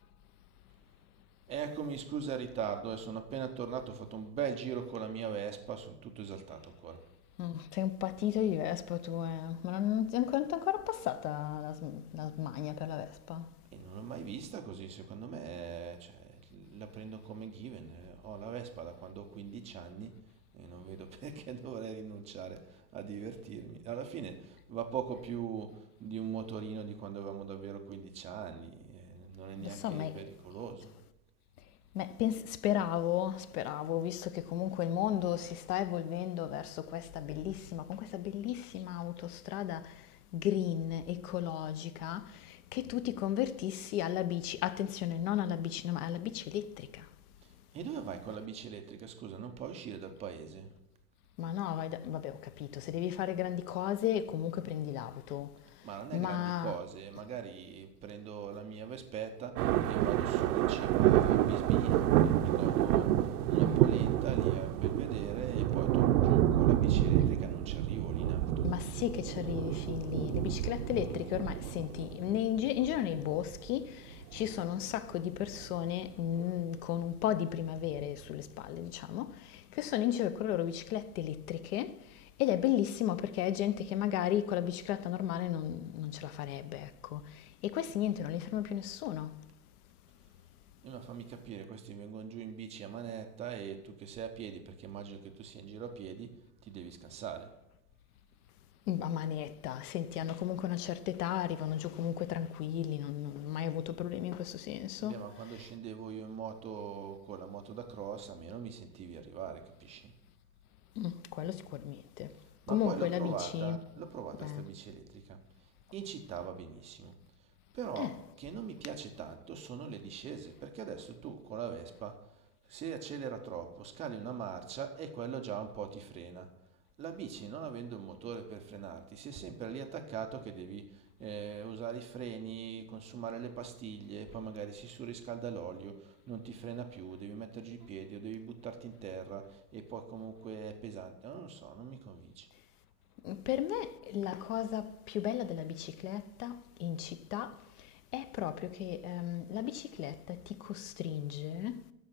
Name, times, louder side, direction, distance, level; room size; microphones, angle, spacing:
voice 1, 1.5-7.0 13.7-20.2 20.5-30.9 47.4-50.7 55.8-68.7 90.8-96.3 96.6-97.5 105.0-110.1 112.7-117.2 117.7-126.5 127.0-142.5, right 7 dB, 15° right, 0.5 m, -42 dB
voice 2, 7.4-13.5 29.6-30.3 31.9-40.0 40.3-47.1 51.4-55.5 56.1-56.8 68.6-82.0 82.4-89.4 98.9-105.7 111.0-112.3 112.7-113.8 114.4-114.7 118.0-118.2 143.2-147.6 148.1-151.8, left 11 dB, 60° left, 0.8 m, -34 dB
sound 1, 59.6-73.7 74.2-74.5 75.4-75.7 76.4-76.5 78.0-78.1, right 12 dB, 60° right, 0.7 m, -29 dB
13.5 x 5.2 x 5.8 m
supercardioid pair, 145°, 50 cm